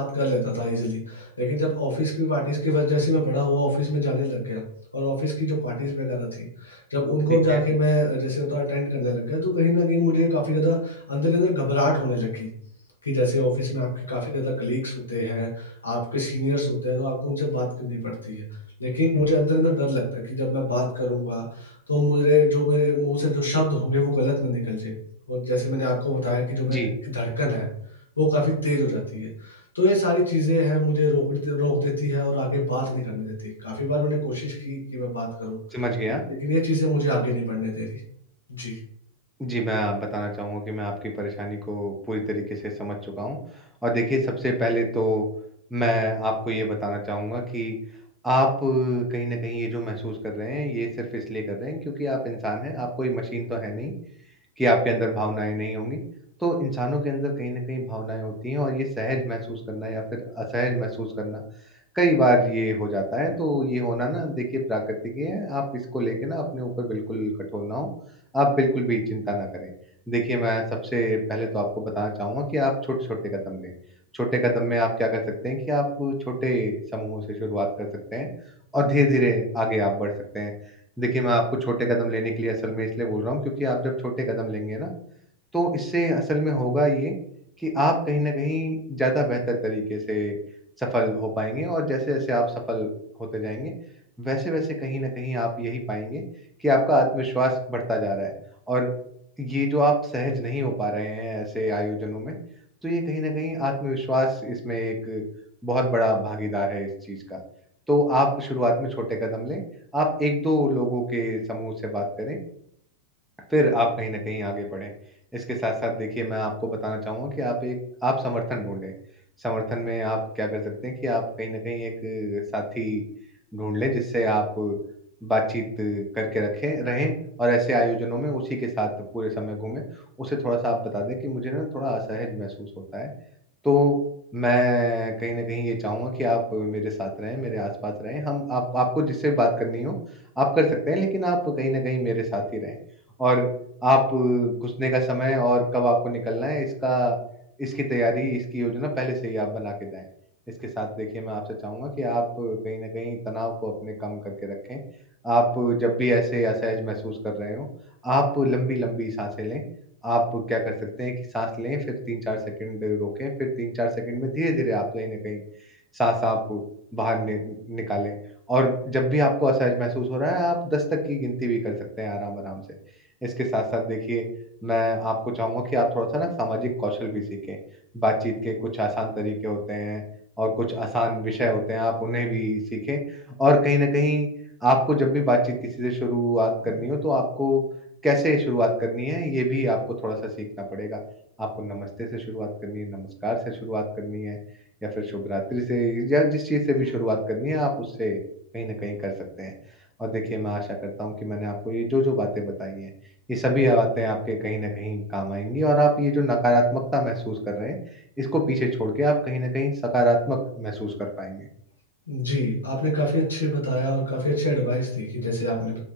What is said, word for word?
बात कर लेता था ईज़िली। लेकिन जब ऑफ़िस की पार्टीज़ के बाद जैसे मैं बड़ा हुआ, ऑफ़िस में जाने लग गया और ऑफ़िस की जो पार्टीज़ वगैरह थी, जब उनको ठीक है। जाके मैं जैसे होता अटेंड करने लग गया, तो कहीं न कहीं मुझे काफ़ी ज़्यादा अंदर ही अंदर घबराहट होने लगी कि जैसे ऑफ़िस में आपके काफ़ी ज़्यादा कलीग्स होते हैं, आपके सीनियर्स होते हैं, तो आपको उनसे बात करनी पड़ती है। लेकिन मुझे अंदर-अंदर डर लगता है कि जब मैं बात करूँगा, तो मुझे जो मेरे मुँह से जो शब्द होंगे, वो गलत ना निकल जाए। और जैसे मैंने आपको बताया कि जो जी। मेरी धड़कन है, वो काफ़ी तेज़ हो जाती है। तो ये सारी चीज़ें हैं, मुझे रोक दे रोक देती है और आगे बात नहीं करने देती। काफ़ी बार मैंने कोशिश की कि मैं बात करूँ, समझ गया। लेकिन ये चीज़ें मुझे आगे नहीं बढ़ने दे रही। जी। जी, मैं आप बताना चाहूँगा कि मैं आपकी परेशानी को पूरी तरीके से समझ चुका हूँ। और देखिए, सबसे पहले तो मैं आपको ये बताना चाहूँगा कि आप कहीं न कहीं ये जो महसूस कर रहे हैं, ये सिर्फ़ इसलिए कर रहे हैं क्योंकि आप इंसान हैं, आप कोई मशीन तो है नहीं कि आपके अंदर भावनाएँ नहीं होंगी। तो इंसानों के अंदर कहीं न कहीं भावनाएँ होती हैं और ये सहज महसूस करना या फिर असहज महसूस करना, कई बार ये हो जाता है। तो ये होना ना देखिए प्राकृतिक ही है, आप इसको लेके ना अपने ऊपर बिल्कुल कठोर ना हों, आप बिल्कुल भी चिंता ना करें। देखिए, मैं सबसे पहले तो आपको बताना चाहूँगा कि आप छोटे-छोटे कदम लें। छोटे कदम में आप क्या कर सकते हैं कि आप छोटे समूहों से शुरुआत कर सकते हैं और धीरे-धीरे आगे आप बढ़ सकते हैं। देखिए, मैं आपको छोटे कदम लेने के लिए असल में इसलिए बोल रहा हूँ क्योंकि आप जब छोटे कदम लेंगे ना, तो इससे असल में होगा ये कि आप कहीं न कहीं ज़्यादा बेहतर तरीके से सफल हो पाएँगे और जैसे-जैसे आप सफल होते जाएँगे, वैसे-वैसे कहीं न कहीं आप यही पाएँगे कि आपका आत्मविश्वास बढ़ता जा रहा है। और ये जो आप सहज नहीं हो पा रहे हैं ऐसे आयोजनों में, तो ये कहीं न कहीं आत्मविश्वास इसमें एक बहुत बड़ा भागीदार है इस चीज़ का। तो आप शुरुआत में छोटे कदम लें, आप एक दो लोगों के समूह से बात करें, फिर आप कहीं न कहीं आगे बढ़ें। इसके साथ-साथ देखिए, मैं आपको बताना चाहूँगा कि आप एक आप समर्थन ढूँढें। समर्थन में आप क्या कर सकते हैं कि आप कहीं न कहीं एक साथी ढूँढ लें जिससे आप बातचीत करके रखें रहें और ऐसे आयोजनों में उसी के साथ पूरे समय घूमें। उसे थोड़ा-सा आप बता दें कि मुझे ना थोड़ा असहज महसूस होता है। तो मैं कहीं न कहीं ये चाहूँगा कि आप मेरे साथ रहें, मेरे आस-पास रहें। हम आप आपको जिससे बात करनी हो, आप कर सकते हैं, लेकिन आप कहीं न कहीं मेरे साथ ही रहें। और आप घुसने का समय और कब आपको निकलना है, इसका इसकी तैयारी, इसकी योजना पहले से ही आप बना के जाएँ। इसके साथ देखिए, मैं आपसे चाहूँगा कि आप कहीं न कहीं तनाव को अपने कम करके रखें। आप जब भी ऐसे असहज महसूस कर रहे हों, आप लंबी-लंबी साँसें लें। आप क्या कर सकते हैं कि साँस लें, फिर तीन चार सेकंड रोकें, फिर तीन चार सेकंड में धीरे-धीरे आप कहीं न कहीं साँस आप बाहर नि निकालें। और जब भी आपको असहज महसूस हो रहा है, आप दस तक की गिनती भी कर सकते हैं आराम-आराम से। इसके साथ-साथ देखिए, मैं आपको चाहूँगा कि आप थोड़ा-सा ना सामाजिक कौशल भी सीखें। बातचीत के कुछ आसान तरीके होते हैं और कुछ आसान विषय होते हैं, आप उन्हें भी सीखें। और कहीं न कहीं आपको जब भी बातचीत किसी से शुरुआत करनी हो, तो आपको कैसे शुरुआत करनी है, ये भी आपको थोड़ा-सा सीखना पड़ेगा। आपको नमस्ते से शुरुआत करनी है, नमस्कार से शुरुआत करनी है या फिर शुभ रात्रि से, या जिस चीज़ से भी शुरुआत करनी है, आप उससे कहीं न कहीं कर सकते हैं। और देखिए, मैं आशा करता हूँ कि मैंने आपको ये जो-जो बातें बताई हैं, ये सभी बातें आपके कहीं न कहीं काम आएँगी और आप ये जो नकारात्मकता महसूस कर रहे हैं, इसको पीछे छोड़ के आप कहीं न कहीं सकारात्मक महसूस कर पाएँगे। जी, आपने काफ़ी अच्छे बताया और काफ़ी अच्छी एडवाइस दी कि जैसे आपने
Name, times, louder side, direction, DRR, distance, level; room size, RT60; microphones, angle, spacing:
voice 1, 0.0-4.6 4.9-12.5 13.0-18.4 18.8-24.9 25.3-26.8 27.0-27.7 28.2-35.6 36.1-38.0 38.5-38.8 186.6-186.7 212.1-215.8, left 1 dB, 80° left, -2 dB, 0.7 m, -24 dB
voice 2, 7.3-7.6 26.7-26.9 35.7-36.2 39.4-43.4 43.8-45.3 45.7-47.8 48.2-53.9 54.6-56.0 56.4-61.4 61.9-67.9 68.3-69.7 70.1-70.6 70.9-73.7 74.1-78.3 78.7-80.5 81.0-84.9 85.5-87.1 87.6-90.4 90.8-92.9 93.2-93.7 94.2-96.2 96.6-98.3 98.7-98.9 99.4-102.4 102.8-105.2 105.6-107.4 107.9-109.6 109.9-112.4 113.5-114.9 115.3-118.9 119.4-123.0 123.5-124.8 125.2-127.1 127.4-129.8 130.2-133.1 133.6-134.0 134.3-140.0 140.4-142.8 143.2-143.5 143.8-147.2 147.6-150.1 150.8-154.8 155.2-157.7 158.0-159.6 160.0-165.4 165.9-166.6 166.9-168.1 168.5-172.6 173.2-174.3 174.6-177.6 177.9-180.0 180.4-184.3 184.6-187.6 188.0-191.0 191.4-194.4 194.8-198.2 198.5-199.5 200.0-202.9 203.3-207.8 208.2-211.5, equal, 5° right, -1 dB, 0.4 m, -25 dB
2.6 x 2.1 x 2.3 m, 0.68 s
figure-of-eight pair, 90°, 0 cm